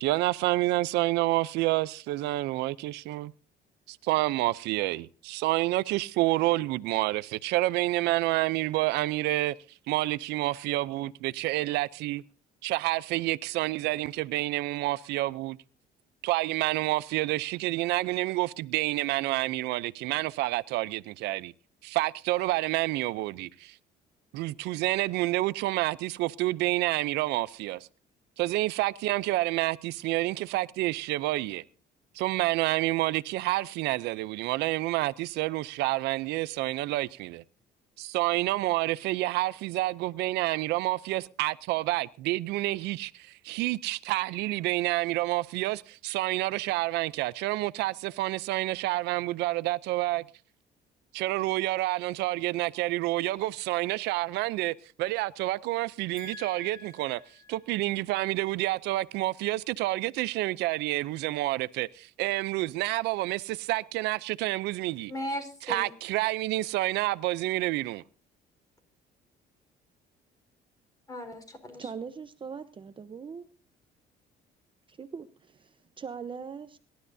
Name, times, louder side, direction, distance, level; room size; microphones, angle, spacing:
voice 1, 0.0-3.3 3.9-9.5 9.9-12.2 12.6-15.6 16.2-21.5 21.8-23.7 24.3-27.9 28.4-31.6 32.2-37.4 38.0-50.2 51.1-57.2 57.5-61.9 62.2-65.1 65.7-68.0, right 18 dB, 90° right, 0.5 m, -28 dB
voice 2, 56.2-57.2 65.1-65.9 71.1-71.9, left 1 dB, 20° left, 4.3 m, -39 dB
voice 3, 71.8-73.5 74.9-76.8, right 6 dB, 30° right, 0.8 m, -41 dB
23.5 x 12.5 x 2.7 m
cardioid pair, 110°, 17 cm